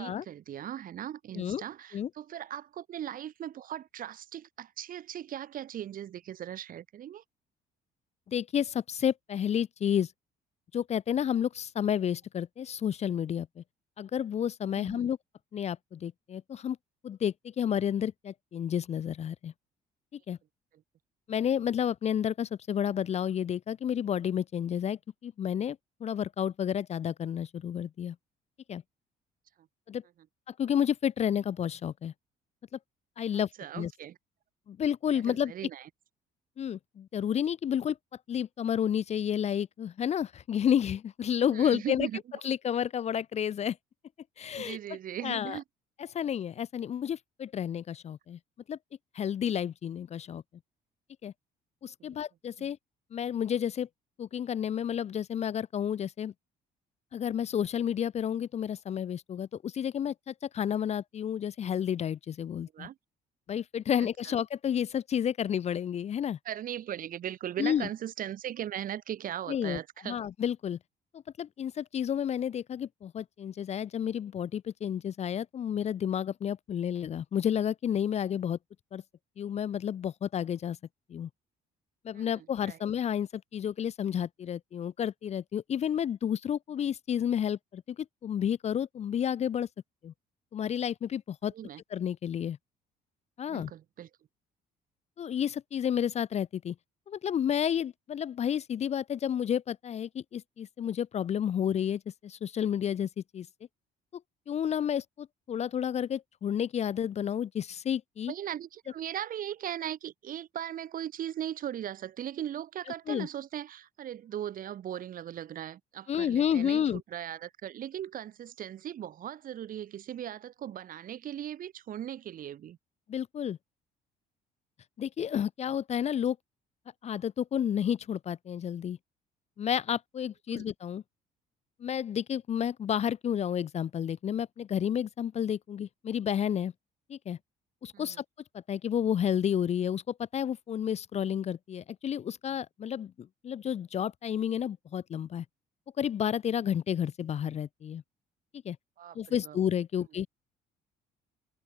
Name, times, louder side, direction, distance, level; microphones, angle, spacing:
voice 1, 0.0-7.2 14.8-15.1 33.6-34.2 35.1-35.9 41.4-42.2 44.6-45.6 52.0-52.2 52.6-52.7 62.7-63.0 64.0-64.4 66.5-70.2 82.1-82.8 91.4-91.8 93.5-94.1 108.3-122.8 130.5-130.7 137.9-138.2 149.0-149.6, right 11 dB, 55° right, 2.2 m, -39 dB
voice 2, 8.3-10.1 10.7-13.6 14.0-15.2 15.5-16.8 17.0-19.5 20.1-20.4 21.3-28.2 28.7-28.8 29.9-30.0 30.5-32.1 33.2-33.5 33.7-33.9 34.7-35.5 36.6-38.0 38.3-42.1 42.4-43.8 44.4-44.8 45.2-45.6 46.1-48.4 48.7-48.8 49.1-50.4 51.2-51.3 51.8-52.8 53.1-53.9 54.2-56.3 57.1-62.9 63.5-66.4 67.6-67.9 69.5-69.8 70.0-70.8 71.4-78.6 78.9-79.0 79.4-80.8 81.1-81.3 82.0-88.0 88.2-89.7 90.0-90.1 90.5-91.5 91.9-92.6 93.4-93.7 95.2-96.8 97.1-103.5 104.1-104.2 104.5-108.3 113.1-113.3 116.1-117.0 123.1-123.6 125.0-126.4 127.0-129.0 129.6-131.0 131.8-136.7 137.1-137.4 137.8-138.2 138.7-145.4 146.0-148.0 148.6-148.8 149.1-150.3, left 9 dB, 40° left, 0.6 m, -31 dB
cardioid pair, 110°, 17 cm